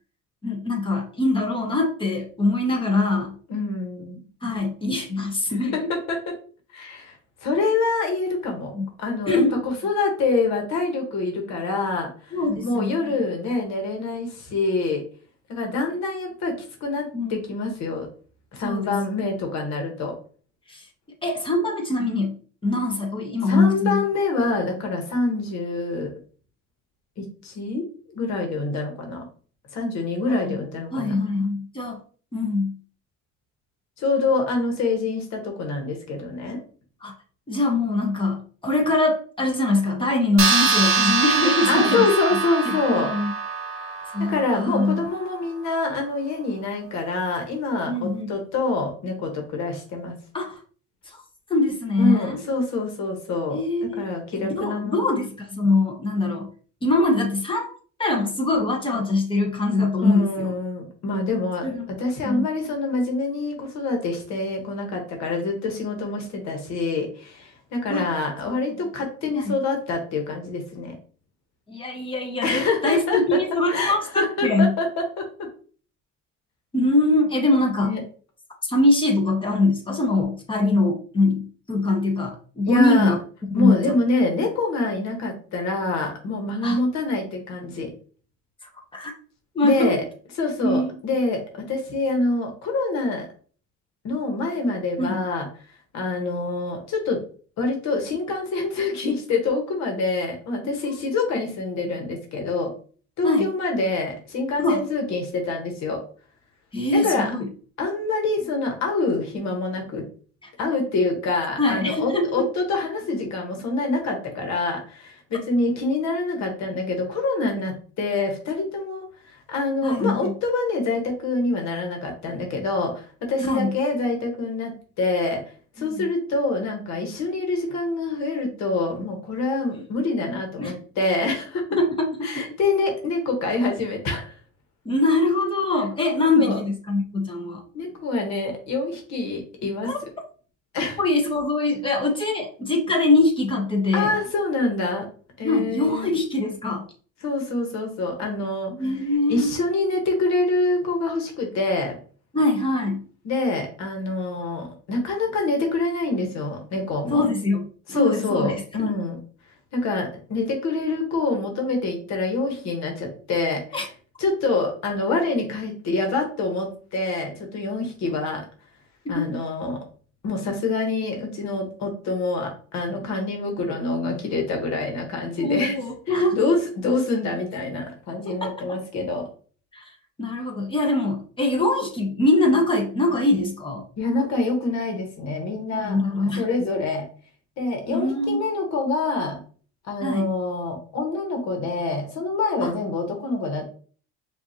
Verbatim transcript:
うん、なんかいいんだろうなって思いながら、うん。はい、言いますね。それは言えるかも。あの、やっぱ子育ては体力いるから、そうですもうよね。夜ね、寝れないし、だからだんだんやっぱりきつくなっうん、てきますよ。3そうです。番目とかになると。え、さんばんめちなみに何歳、お今おいく3つ？番目は、だからさんじゅういちぐらいで産んだのかな。さんじゅうにぐらいで産んだのはいはいはい。かな。じゃあ、うん。ちょうどあの成人したとこなんですけどね。あ、じゃあもうなんか、これからあれじゃないですか、第二の人生を始められるじゃあ、そうないですか。そうそうそう。だかそうか。らもう子供もみんなあの家にいないから、うん今うん。夫と猫と暮らしてます。あ、そうなんですうん、ね。そうそうそうえそう。だから気ー、え、どう、楽なもん。どうですかその、なんだろう。今までだってさんにんいたらもうすごいわちゃわちゃしてる感じだとう思うんですよ。ん、まあでもそれが、私あんまうん。りその真面目に子育てしてこなかったからずっと仕事もしてたし、だかあ、ら割と勝手にはい。育ったっていう感じですね。いやいやいや、絶対素敵に育ちましたって。うーん、え、でもなんか、ね、さ寂しいとかってあるんですかそのふたりの、何、空間っていうか、いごにんや、がにもうなっちゃう。でもね、猫がいなかったらもう間があ、持たないって感じ。また、で、そうそう。えーで、私、あの、コロナの前まではい。は、あの、ちょっと割と新幹線通勤して遠くまで、私、静岡に住んでるんですけど、東はい。京まで新幹線うわ、通勤してたんですよ。だえー、から、すごい。あんまりその会う暇もなく、会うっていうか、はい。あの、お夫と話す時間もそんなになかったから、別に気にならなかったんだけど、コロナになってふたりとも、あの、はい。まあ、夫はね、在宅にはならなかったんだけど、私だはい。け在宅になって、そうすると、なんか一緒にいる時間が増えると、もうこれは無理だなと思って、で、ね、猫飼い始めた。なるほど。え、何そう。匹ですか、猫ちゃんは？猫はね、よんひきいます。ぽい想像い、いや、うち、実家でにひき飼ってあて、あ、そうなんだ。えな4ー、匹ですか？そうそうそうそう。あの、え一ー、緒に寝てくれる子が欲しくて、はいはい。で、あの、なかなか寝てくれないんですよ、猫も。そうですよ。そうそうです、そうです。そう。うん。なんか、寝てくれる子を求めていったらよんひきになっちゃって、ちょっと、あの、我に返ってやばっと思って、ちょっとよんひきは、あの、もうさすがにうちの夫もああの堪忍袋の緒が切れたぐらいな感じで おお。どうす、どうすんだみたいな感じになってますけど。なるほど。いや、でも、え、よんひきみんな仲いい、仲いいですか？いや、仲良くないですね。みんな、なんだろう。それぞれ。で、うーよんひきめん。の子が、あはい。の、女の子で、その前はあ、全部男の子だっ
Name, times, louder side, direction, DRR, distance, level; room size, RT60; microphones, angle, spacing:
voice 1, 0.4-3.3 4.4-5.8 8.7-8.9 9.3-9.6 12.3-13.3 17.1-17.3 18.6-19.0 20.7-20.8 21.2-22.3 22.6-24.0 30.5-30.6 30.9-32.0 32.3-32.7 37.0-37.1 37.5-42.1 42.6-43.3 44.1-45.0 47.9-48.4 50.3-50.6 51.5-52.4 53.5-54.0 54.4-56.5 56.8-57.7 58.0-60.5 61.6-61.8 62.2-62.4 67.9-68.1 68.7-68.8 69.3-69.5 71.7-74.7 76.7-77.9 78.7-83.2 83.6-83.8 86.6-86.8 88.9-89.1 89.5-89.9 90.6-90.9 95.0-95.2 103.2-103.5 104.6-104.8 106.7-107.5 110.4-110.5 111.6-112.5 119.8-120.3 123.4-123.7 125.9-126.1 129.7-129.8 130.6-130.8 131.8-131.9 132.2-132.5 134.8-137.6 139.8-140.0 141.0-144.1 145.4-146.8 148.8-149.5 152.3-153.0 157.1-157.6 157.9-158.5 163.7-163.9 175.4-176.4 178.2-178.8 179.7-179.8 180.2-183.8 185.7-186.5 187.9-188.5 190.0-190.3 192.6-192.7, left 2 dB, 15° left, 2 dB, 1.2 m, -23 dB
voice 2, 3.5-4.2 5.7-6.2 6.7-7.1 7.4-8.7 9.0-15.0 15.5-18.1 18.5-20.1 23.5-26.1 27.2-27.9 28.1-29.2 29.7-31.1 34.0-36.6 41.7-43.1 44.2-50.2 52.0-55.0 60.0-70.9 72.4-73.4 73.7-75.5 77.8-78.0 82.7-83.1 83.5-87.9 89.6-90.0 90.4-93.3 94.0-95.5 95.9-97.2 97.6-102.7 103.2-106.0 106.9-107.3 107.8-110.0 110.6-125.4 125.7-131.6 132.2-134.3 136.1-136.6 137.7-139.9 140.7-141.0 143.9-145.1 145.4-146.1 147.2-148.7 149.3-151.9 153.2-157.2 157.9-159.2 159.7-163.8 164.2-168.4 169.1-169.8 170.2-175.8 176.1-179.3 184.0-187.1 187.6-189.4 189.9-193.7, left 3 dB, 65° left, 3 dB, 1.5 m, -26 dB
sound 1, 40.4-45.3, right 5 dB, 45° right, 1.0 m, -24 dB
5.3 x 2.8 x 2.9 m, 0.41 s
cardioid pair, 125°, 30 cm